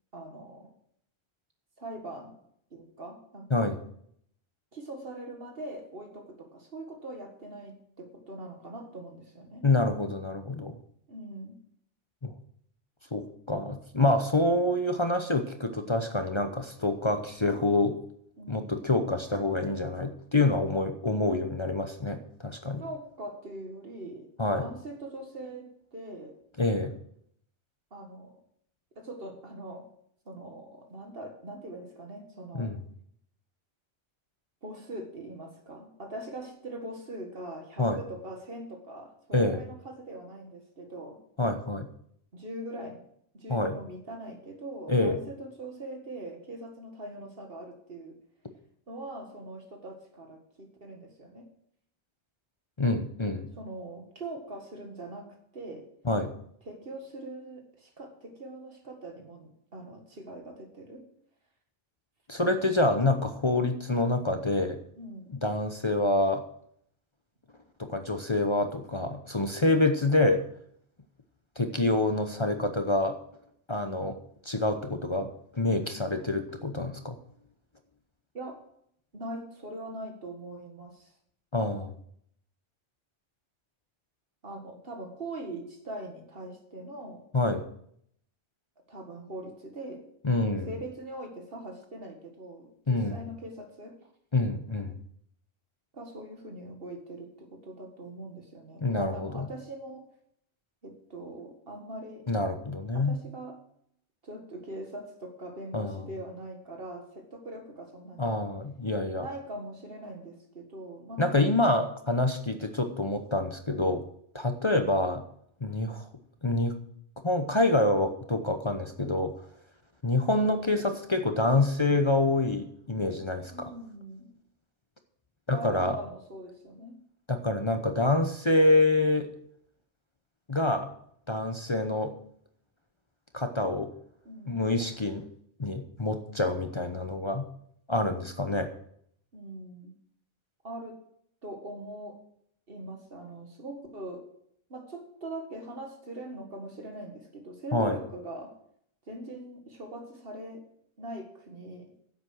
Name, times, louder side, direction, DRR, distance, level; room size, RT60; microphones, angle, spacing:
voice 1, 0.1-0.7 1.8-2.3 2.7-3.7 4.7-9.7 11.1-11.6 18.4-18.7 22.8-26.4 27.9-28.4 29.0-29.9 30.3-32.8 34.6-41.2 42.3-43.0 43.3-48.2 48.9-51.5 53.5-55.9 56.6-61.0 65.0-65.4 78.3-78.6 79.1-81.1 84.4-87.2 88.9-90.0 90.7-94.0 95.9-100.1 100.8-102.3 102.9-103.6 104.2-108.4 109.2-111.5 123.5-124.3 125.5-127.0 134.3-134.6 139.3-139.9 140.6-141.0 141.4-142.2 142.7-144.2 144.7-148.5 149.1-150.6 151.0-151.9, right 1 dB, 55° right, 4 dB, 1.9 m, -42 dB
voice 2, 9.6-10.8 12.2-12.3 13.1-17.9 18.5-22.8 24.4-24.7 26.6-26.9 32.5-32.8 37.8-38.0 39.3-39.6 41.4-41.9 43.5-43.8 44.9-45.2 52.8-53.5 56.0-56.3 62.3-64.8 65.4-66.4 67.8-70.4 71.6-73.2 73.7-74.2 74.4-75.3 75.5-77.2 81.5-81.9 87.3-87.6 90.2-90.7 92.9-93.2 94.3-94.9 98.8-99.5 102.3-103.2 105.7-106.0 108.2-109.3 111.2-114.0 114.3-115.2 115.6-116.1 116.4-116.7 117.2-119.3 120.0-123.7 125.5-126.0 127.3-129.3 130.5-130.9 131.3-132.1 133.3-133.9 134.5-135.2 135.6-137.5 137.9-138.7 147.7-148.0, left 2 dB, 30° left, 7 dB, 0.8 m, -26 dB
10.5 x 8.0 x 6.3 m, 0.67 s
omnidirectional pair, 1.2 m